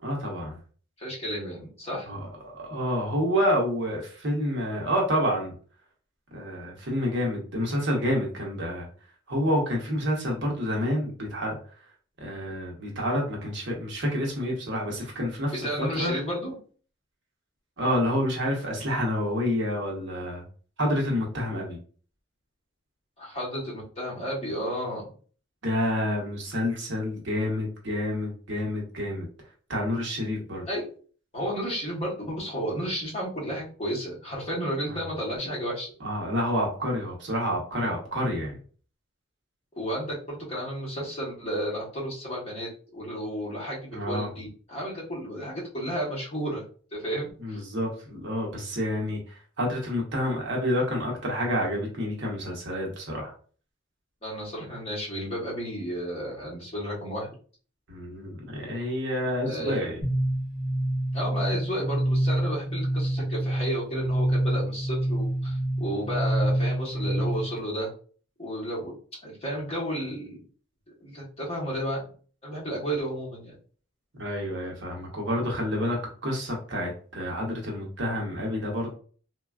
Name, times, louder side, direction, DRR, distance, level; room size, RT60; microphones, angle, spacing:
voice 1, 0.0-0.5 2.1-5.5 6.3-8.9 9.3-11.6 11.8-11.9 12.2-16.1 17.8-20.4 20.8-21.8 25.6-29.3 29.7-30.7 34.9-35.0 36.0-38.6 43.9-44.3 47.4-53.3 57.9-60.0 74.2-78.9, equal, 55° right, 0 dB, 0.8 m, -28 dB
voice 2, 1.0-2.1 15.6-16.5 23.2-25.1 30.7-30.9 31.3-35.9 39.8-46.6 46.9-47.6 54.2-57.3 59.5-59.8 61.1-67.9 68.4-68.9 69.2-70.4 71.0-72.0 72.4-73.5, equal, 30° left, -5 dB, 1.0 m, -32 dB
sound 1, 60.0-67.6, right 1 dB, 35° right, 1.0 m, -27 dB
3.1 x 2.2 x 2.3 m, 0.42 s
head